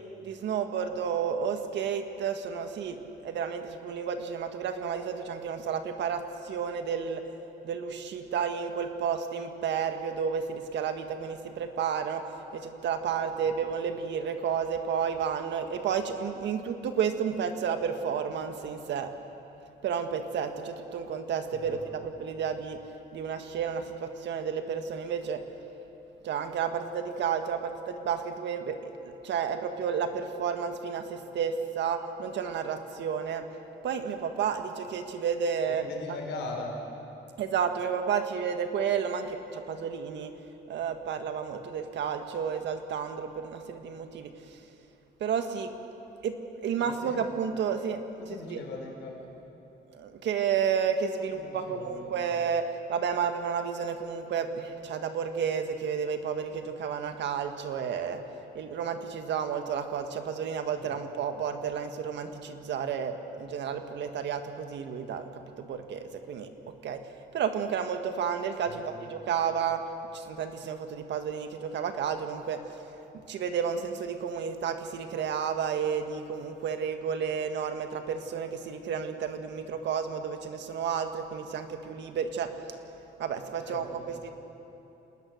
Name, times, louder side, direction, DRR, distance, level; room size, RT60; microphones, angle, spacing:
voice 1, 0.2-7.2 7.6-12.2 12.5-19.1 19.8-22.8 23.1-25.4 26.2-28.8 29.0-33.4 33.8-36.2 37.4-40.3 40.7-44.6 45.2-45.7 46.2-48.0 48.3-48.6 49.9-58.2 58.6-65.2 65.6-66.5 66.8-67.0 67.3-69.9 70.1-72.6 73.1-82.5 83.2-83.9 84.2-84.3, right 7 dB, 75° right, 7 dB, 1.7 m, -31 dB
voice 2, 21.5-21.8 35.8-36.8 46.8-47.2 48.2-49.4 51.3-52.3 68.6-69.1 83.6-84.1, left 3 dB, 90° left, 1 dB, 4.7 m, -40 dB
27.5 x 19.5 x 6.5 m, 3.0 s
cardioid pair, 115°, 18 cm